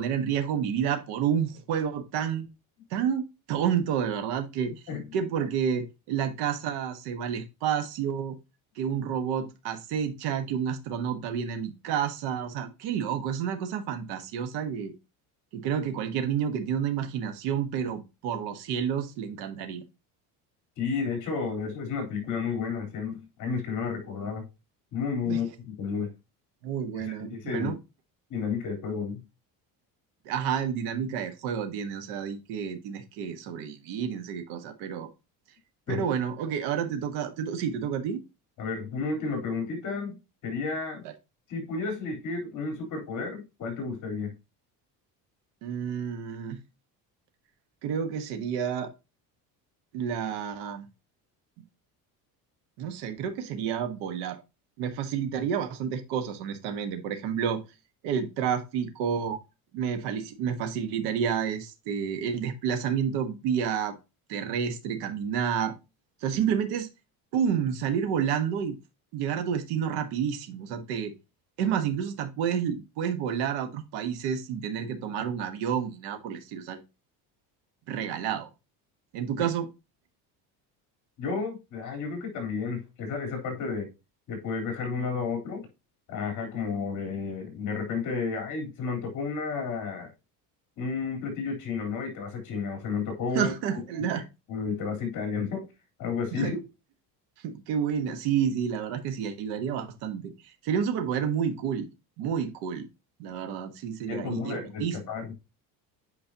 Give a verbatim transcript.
poner en riesgo mi vida por un juego tan, tan tonto de verdad que, que porque la casa se va al espacio, que un robot acecha, que un astronauta viene a mi casa, o sea, qué loco, es una cosa fantasiosa que, que creo que cualquier niño que tiene una imaginación, pero por los cielos, le encantaría. Sí, de hecho, es, es una película muy buena, hacía años que no la recordaba. Muy, muy, muy entretenida. Muy Ese, buena. ese Bueno, dinámica de juego, ¿no? ajá, dinámica de juego tiene, o sea, de que tienes que sobrevivir y no sé qué cosa, pero, pero Pero, bueno, ok, ahora te toca, te to- sí, te toca a ti. a ver, una última preguntita sería, Dale. si pudieras elegir un superpoder, ¿cuál te gustaría? Mm, creo que sería la, no sé, creo que sería volar. Me facilitaría bastantes cosas, honestamente. Por ejemplo, el tráfico, me, falici- me facilitaría este, el desplazamiento vía terrestre, caminar. O sea, simplemente es, ¡pum!, salir volando y llegar a tu destino rapidísimo. O sea, te... Es más, incluso hasta puedes, puedes volar a otros países sin tener que tomar un avión ni nada por el estilo. O sea, regalado. En tu caso, Yo, ah, yo creo que también, esa, esa parte de, de poder viajar de un lado a otro, ajá, como de, de repente, ay, se me antojó una, un platillo chino, ¿no? Y te vas a China, o se me antojó un, la- bueno, y te vas a Italia, ¿no? Algo así. qué buena, sí, sí, la verdad es que sí, ayudaría bastante. Sería un superpoder muy cool, muy cool, la verdad, sí, sería. Tiempo, ¿no? Y, De, de y- escapar.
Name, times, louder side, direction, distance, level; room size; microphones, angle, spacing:
voice 1, 0.0-2.5 2.9-4.7 5.1-8.4 8.8-14.9 15.5-19.8 25.3-25.4 26.6-27.8 30.2-35.1 35.9-38.2 45.6-46.6 47.8-48.9 49.9-50.8 52.8-54.4 54.8-57.6 58.0-59.4 59.7-63.9 64.3-65.7 66.2-66.9 67.3-68.8 69.1-71.1 71.6-76.8 77.9-78.5 79.1-79.7 93.3-94.2 96.4-96.5 97.4-100.3 100.6-101.9 102.2-102.9 103.2-105.0, right 8 dB, 90° right, 1.4 m, -30 dB
voice 2, 20.8-24.4 24.9-26.1 27.0-27.7 28.3-29.2 35.9-36.0 38.6-41.0 41.5-44.3 81.2-83.9 84.3-85.6 86.1-90.1 90.8-93.5 94.0-94.1 94.5-95.7 96.0-96.6 104.1-105.3, left 5 dB, 50° left, 3.8 m, -32 dB
8.7 x 5.1 x 2.8 m
cardioid pair, 155°, 38 cm